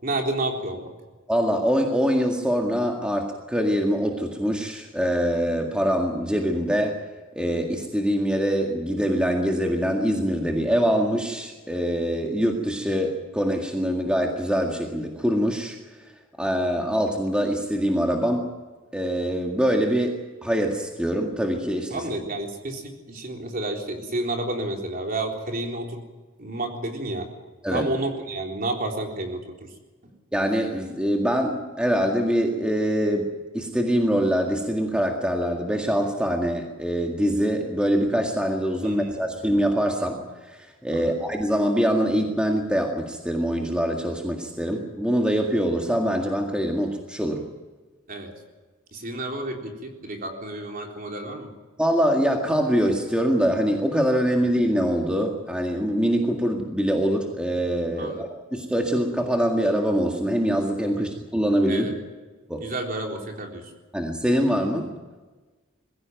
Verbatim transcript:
Nerede ne yapıyor olmak? Valla on yıl sonra artık kariyerimi oturtmuş, e, param cebimde, e, istediğim yere gidebilen, gezebilen İzmir'de bir ev almış, e, yurt dışı connectionlarını gayet güzel bir şekilde kurmuş, e, altımda istediğim arabam, e, böyle bir hayat istiyorum. Tabii ki işte Tamam da yani spesifik işin mesela işte istediğin araba ne mesela veya kariyerini oturtmak dedin ya, tam evet. o nokta ne yani ne yaparsan kariyerini oturtursun. Yani e, ben herhalde bir e, istediğim rollerde, istediğim karakterlerde beş altı tane e, dizi, böyle birkaç tane de uzun metraj film yaparsam, e, Aha. aynı zamanda bir yandan eğitmenlik de yapmak isterim, oyuncularla çalışmak isterim. Bunu da yapıyor olursam bence ben kariyerimi oturtmuş olurum. Evet. İstediğin araba ve peki direkt aklında bir marka model var mı? Valla ya kabrio istiyorum da hani o kadar önemli değil ne olduğu. Hani Mini Cooper bile olur. Ee, Ha. üstü açılıp kapanan bir arabam olsun. Hem yazlık hem kışlık kullanabileyim. Evet. Bu. Güzel bir araba olsa yeter diyorsun. Hani senin var mı?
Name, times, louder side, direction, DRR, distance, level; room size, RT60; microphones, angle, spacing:
voice 1, 0.0-0.8 21.9-26.0 26.4-27.3 27.7-29.7 38.8-39.3 40.9-41.1 48.1-48.3 48.9-51.5 58.0-58.2 61.7-61.9 62.6-63.7, right 2 dB, 40° right, 2 dB, 3.8 m, -30 dB
voice 2, 1.3-7.0 7.3-15.8 16.4-18.5 18.9-22.0 27.6-27.9 30.3-47.4 51.8-61.9 62.5-62.6 63.9-64.9, equal, 5° right, 1 dB, 1.9 m, -24 dB
21.5 x 16.0 x 9.2 m, 1.3 s
head